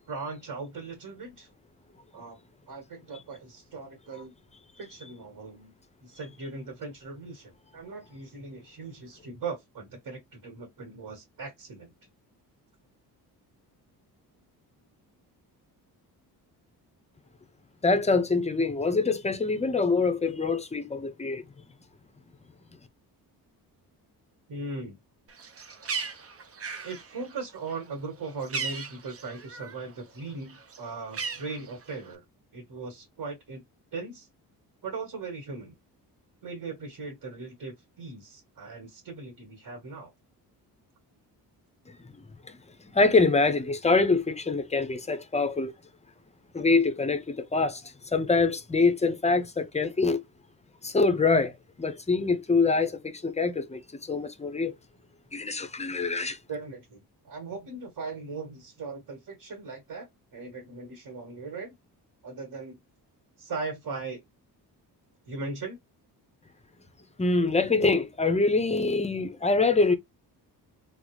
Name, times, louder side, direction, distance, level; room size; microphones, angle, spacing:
voice 1, 0.1-1.5 2.1-2.4 2.7-4.3 4.8-5.7 6.0-11.9 24.5-25.0 26.8-32.2 32.5-33.6 33.9-34.3 34.8-35.8 36.4-40.1 56.5-61.7 62.2-62.8 63.4-64.2 65.3-65.8, right 3 dB, 55° right, 1.6 m, -39 dB
voice 2, 17.8-21.4 42.5-42.6 42.9-45.7 46.5-47.8 48.1-50.2 50.8-51.5 51.8-54.7 55.3-56.4 67.2-69.9, left 3 dB, 15° left, 0.6 m, -25 dB
Bird, 25.3-29.9 30.2-32.1, right 5 dB, 35° right, 0.7 m, -37 dB
3.9 x 2.1 x 3.1 m
cardioid pair, 95°, 41 cm